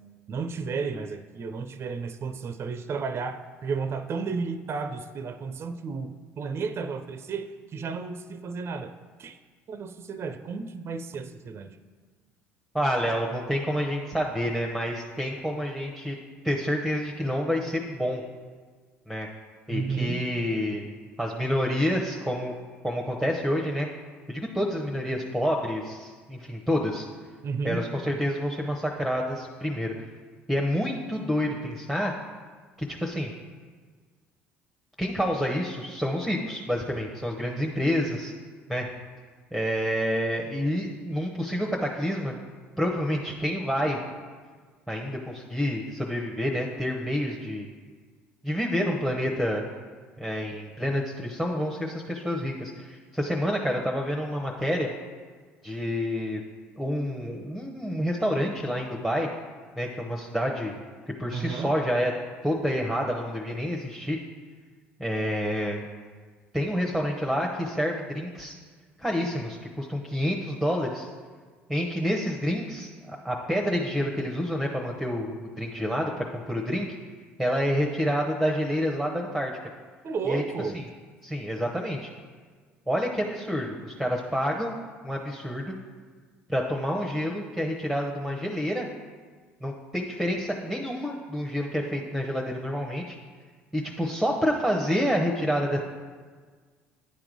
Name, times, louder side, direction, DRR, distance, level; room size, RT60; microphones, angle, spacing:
voice 1, 0.3-9.4 9.7-11.8 19.7-20.3 27.4-27.9 61.3-61.7 80.0-80.8, right 5 dB, 40° right, 10 dB, 0.5 m, -33 dB
voice 2, 12.7-16.2 16.4-18.2 19.1-19.3 19.7-22.5 22.8-23.9 24.3-27.1 27.6-29.9 30.5-32.1 32.8-33.3 35.0-38.3 38.7-38.9 39.5-42.3 42.8-44.0 44.9-47.7 48.4-49.6 50.2-54.9 55.6-56.4 56.8-59.3 59.8-60.7 61.1-62.1 62.4-64.2 65.0-65.8 66.5-68.5 69.0-71.1 71.7-76.9 77.4-79.5 80.3-80.4 80.7-80.8 81.2-82.1 82.9-84.8 85.0-85.8 86.5-88.9 89.6-93.2 93.7-95.8, equal, ahead, -1 dB, 0.8 m, -28 dB
10.0 x 3.7 x 4.8 m, 1.5 s
hypercardioid pair, 60°, 7 cm